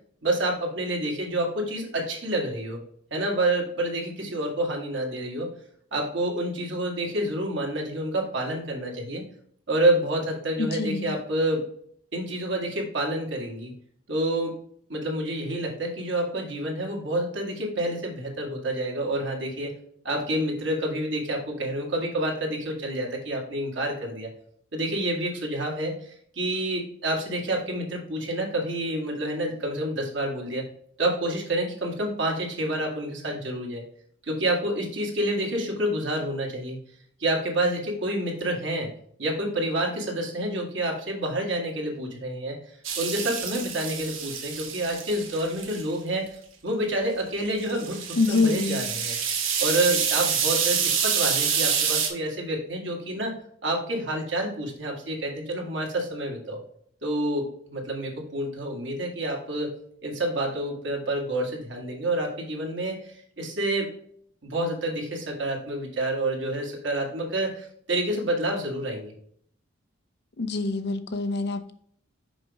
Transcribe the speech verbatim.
बस आप अपने लिए देखिए जो आपको चीज़ अच्छी लग रही हो, है ना? पर पर देखिए किसी और को हानि ना दे रही हो। आपको उन चीज़ों को देखिए ज़रूर मानना चाहिए, उनका पालन करना चाहिए और बहुत हद तक जो है जी। देखिए आप इन चीज़ों का देखिए पालन करेंगी, तो मतलब मुझे यही लगता है कि जो आपका जीवन है वो बहुत हद तक देखिए पहले से बेहतर होता जाएगा और हाँ, देखिए आपके मित्र कभी भी देखिए आपको कह रहे हो, कभी-कभार का देखिए वो चल जाता है कि आपने इनकार कर दिया। तो देखिए ये भी एक सुझाव है कि आपसे देखिए आपके मित्र पूछे ना कभी मतलब है ना कम से कम दस बार बोल दिया, तो आप कोशिश करें कि कम से कम पाँच या छह बार आप उनके साथ ज़रूर जाएँ। क्योंकि आपको इस चीज़ के लिए देखिए शुक्रगुज़ार होना चाहिए कि आपके पास देखिए कोई मित्र हैं या कोई परिवार के सदस्य हैं जो कि आपसे बाहर जाने के लिए पूछ रहे हैं, उनके साथ समय बिताने के लिए पूछ रहे हैं क्योंकि आज के इस दौर में जो लोग हैं, वो बेचारे अकेले जो है घुट-घुट कर जी। मरे जा रहे हैं। और आप बहुत किस्मत वाले हैं कि आपके पास कोई ऐसे व्यक्ति हैं जो कि ना आपके हाल-चाल पूछते हैं, आपसे ये कहते हैं चलो हमारे साथ समय बिताओ। तो मतलब मेरे को पूर्णतः उम्मीद है कि आप इन सब बातों पे पर गौर से ध्यान देंगे और आपके जीवन में इससे बहुत हद तक देखिए सकारात्मक विचार और जो है सकारात्मक तरीके से बदलाव ज़रूर आएँगे। जी, बिल्कुल मैंने आप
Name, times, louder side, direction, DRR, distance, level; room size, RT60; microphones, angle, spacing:
voice 1, 0.2-2.8 3.1-5.5 5.9-9.2 9.7-11.7 12.1-13.7 14.1-14.5 14.9-19.7 20.0-24.3 24.7-30.6 31.0-33.8 34.2-36.8 37.2-38.9 39.2-42.6 43.0-48.0 48.3-49.2 49.6-53.4 53.6-56.6 57.0-59.7 60.0-63.9 64.4-69.1, right 1 dB, 65° right, 0 dB, 1.9 m, -28 dB
voice 2, 10.6-11.1 48.1-48.9 70.4-71.7, left 3 dB, 55° left, 8 dB, 0.6 m, -25 dB
sound 1, 42.8-45.8 47.6-52.1, right 7 dB, 85° right, 1.2 m, -27 dB
6.1 x 5.2 x 3.5 m, 0.63 s
head